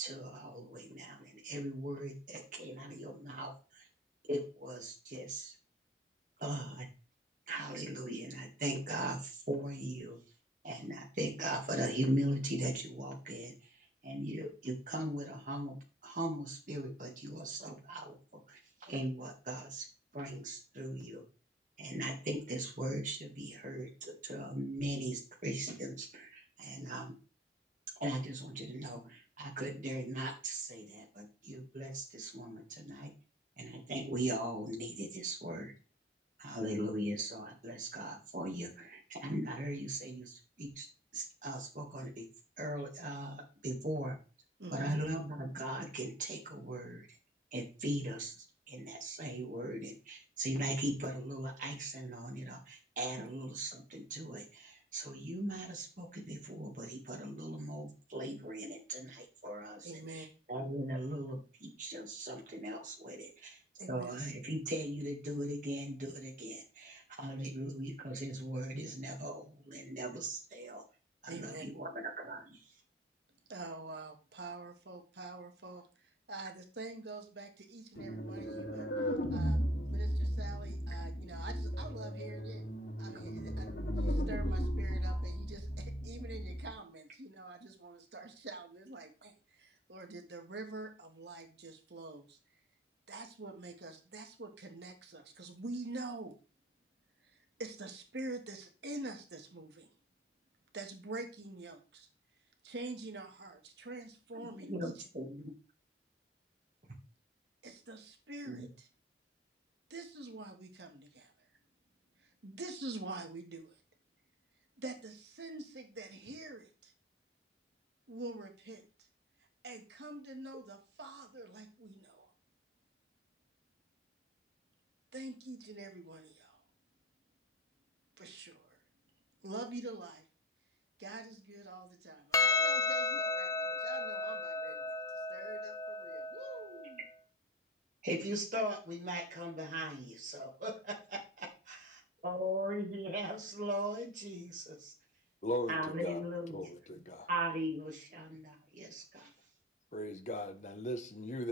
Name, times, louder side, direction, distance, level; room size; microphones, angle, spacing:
voice 1, 0.0-3.9 4.3-5.5 6.4-6.9 7.5-10.2 10.6-15.8 16.0-19.9 20.1-21.2 21.8-27.1 28.0-33.1 33.6-35.7 36.4-40.9 41.1-42.3 42.6-44.2 44.7-47.1 47.5-63.6 63.9-70.8 71.2-72.7 104.3-105.5 108.5-108.7 138.0-144.9 145.7-146.7 147.3-149.3, right 1 dB, 45° right, 1.9 m, -39 dB
voice 2, 44.6-44.9 53.2-53.3 59.8-60.3 63.2-63.3 63.8-64.1 71.3-71.6 73.5-75.8 76.3-82.6 83.0-89.3 89.6-92.4 93.1-96.3 97.6-99.9 100.7-102.1 102.6-104.9 107.6-108.9 109.9-111.3 112.4-113.8 114.8-116.9 118.1-118.8 119.6-122.3 125.1-126.6 128.2-128.8 129.4-130.2 131.0-134.8 135.1-137.0, right 2 dB, 75° right, 1.7 m, -46 dB
sound 1, 78.0-86.7, equal, 60° left, 2.5 m, -36 dB
Percussion, 132.3-137.0, left 3 dB, 20° left, 0.6 m, -33 dB
voice 3, 145.4-146.2 146.5-147.3 149.9-151.5, equal, 40° left, 1.0 m, -38 dB
10.5 x 7.2 x 3.4 m
head